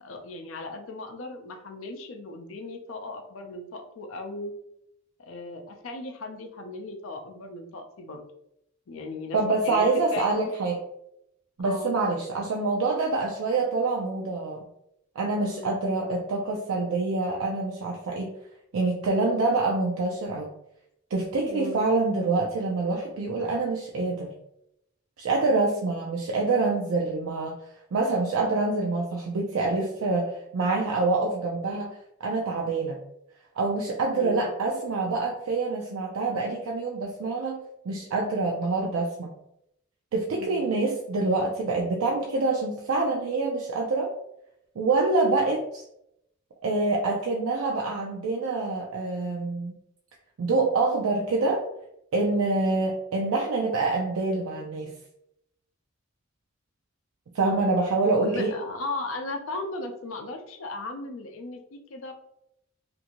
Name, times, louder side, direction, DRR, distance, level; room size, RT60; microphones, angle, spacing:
voice 1, 0.0-4.5 5.3-8.2 8.9-10.5 11.6-11.9 15.4-15.8 21.4-21.8 34.1-34.5 40.3-40.7 58.2-62.1, left 2 dB, 75° left, 4 dB, 0.5 m, -37 dB
voice 2, 9.3-10.8 11.6-14.6 15.2-18.3 18.7-20.5 21.1-24.3 25.2-27.6 27.9-33.0 33.6-37.6 37.9-39.3 40.1-44.1 44.8-45.8 46.6-49.7 50.4-51.6 52.1-54.9 57.3-58.5, right 3 dB, 80° right, -1 dB, 0.4 m, -26 dB
2.5 x 2.5 x 2.8 m, 0.79 s
head